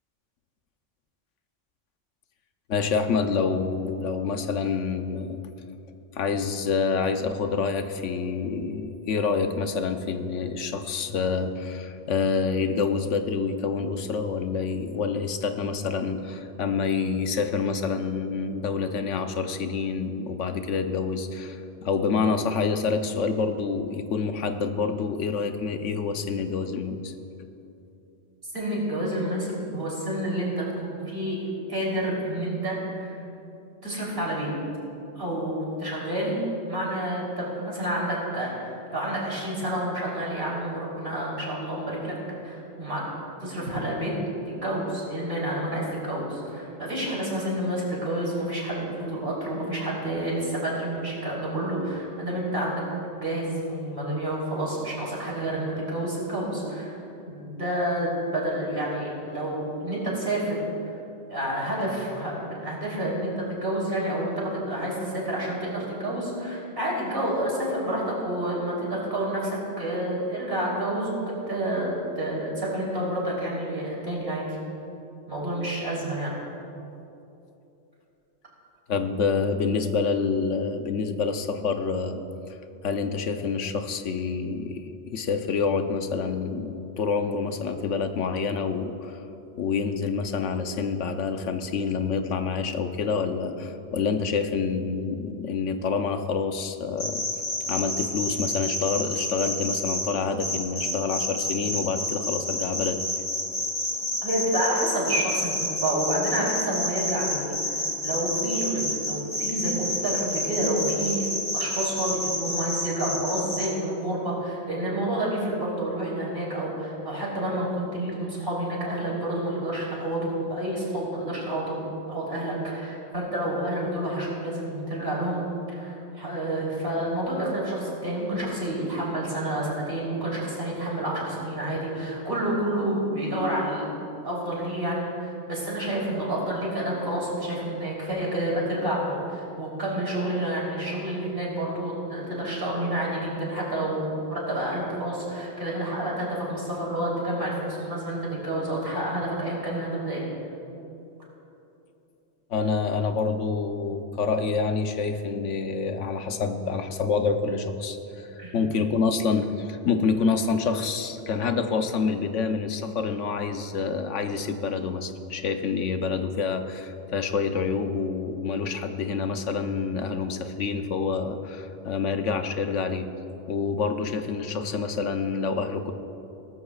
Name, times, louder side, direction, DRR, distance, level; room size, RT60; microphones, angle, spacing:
voice 1, 2.7-5.4 6.2-27.1 78.9-82.2 82.5-82.6 82.8-89.2 89.6-97.2 97.7-103.0 152.5-158.3 158.5-173.1 173.5-175.9, left 5 dB, 85° left, 7 dB, 1.1 m, -27 dB
voice 2, 28.5-31.4 31.7-33.2 33.8-34.5 35.2-42.1 42.4-43.0 43.4-44.1 44.5-52.8 53.2-57.0 57.3-60.6 61.3-74.6 75.3-76.3 104.2-133.9 134.2-150.2 158.4-158.6, right 1 dB, 50° right, -5 dB, 3.7 m, -29 dB
sound 1, 97.0-100.0 100.4-113.7, left 1 dB, 70° left, 3.7 m, -29 dB
18.5 x 13.5 x 2.4 m, 2.8 s
omnidirectional pair, 1.2 m